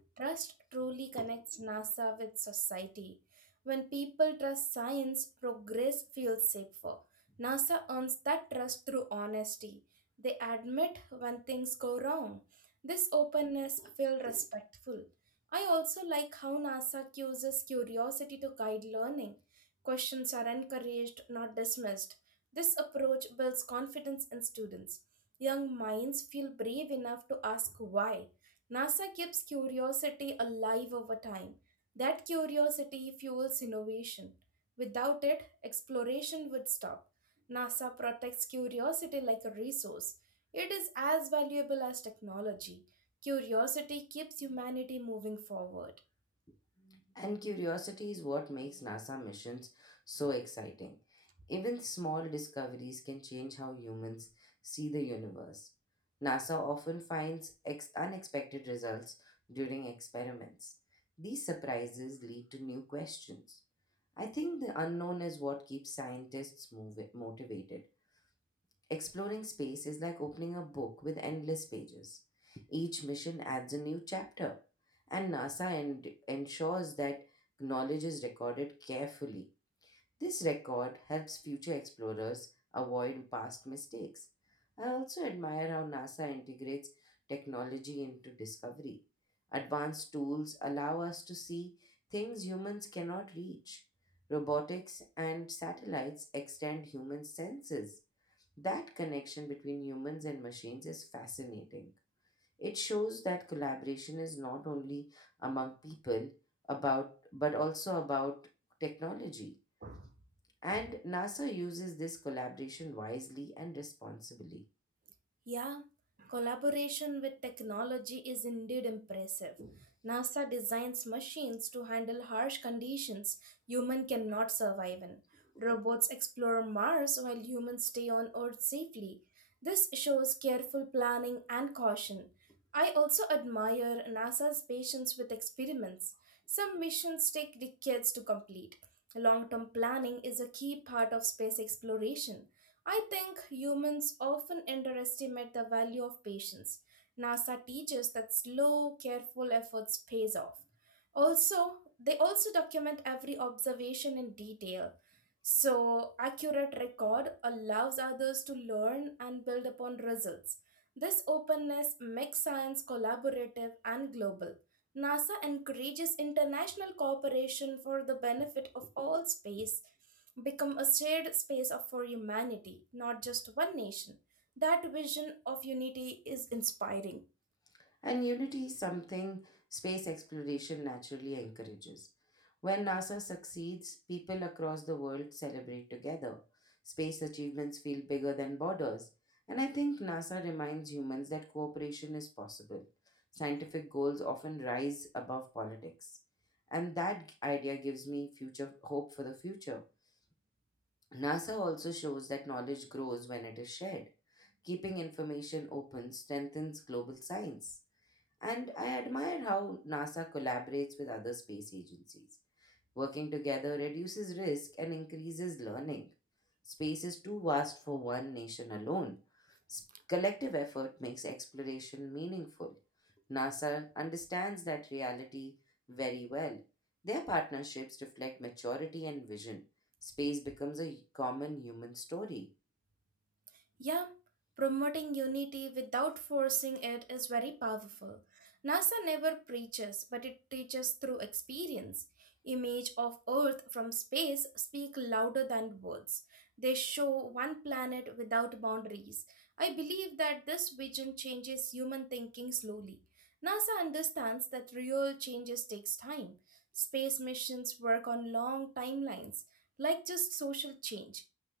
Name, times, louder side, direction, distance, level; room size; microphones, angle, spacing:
voice 1, 0.2-3.1 3.7-7.0 7.4-9.8 10.2-12.4 12.8-15.1 15.5-19.3 19.8-22.1 22.5-24.9 25.4-28.3 28.7-31.5 32.0-34.3 34.8-37.0 37.5-40.0 40.5-42.8 43.2-45.9 109.8-110.1 110.7-110.8 115.5-115.8 116.2-125.2 125.6-129.2 129.6-132.3 132.7-136.0 136.5-138.7 139.1-142.4 142.9-146.6 147.2-150.5 151.1-154.9 155.4-160.4 161.0-164.5 164.9-169.7 170.4-174.2 174.6-177.2 233.8-234.1 234.6-241.9 242.4-249.2 249.6-253.0 253.4-256.3 256.8-259.3 259.8-261.2, right 3 dB, 40° right, 1.0 m, -35 dB
voice 2, 46.8-51.0 51.5-55.7 56.2-60.7 61.2-63.6 64.2-67.8 68.9-72.2 72.5-74.6 75.1-77.2 77.6-79.5 79.9-82.5 82.7-84.1 84.8-86.9 87.3-89.0 89.5-91.7 92.1-93.8 94.3-98.0 98.6-101.9 102.6-106.3 106.7-108.5 108.8-109.5 110.6-114.6 178.0-182.1 182.6-186.4 187.0-189.1 189.5-192.8 193.4-196.1 196.7-199.8 201.1-204.1 204.4-207.7 208.4-212.3 212.6-216.1 216.7-219.2 219.7-219.8 220.1-222.8 223.3-225.5 225.9-226.6 227.0-229.6 230.0-232.5, equal, 20° left, 1.3 m, -39 dB
8.8 x 3.3 x 3.7 m
head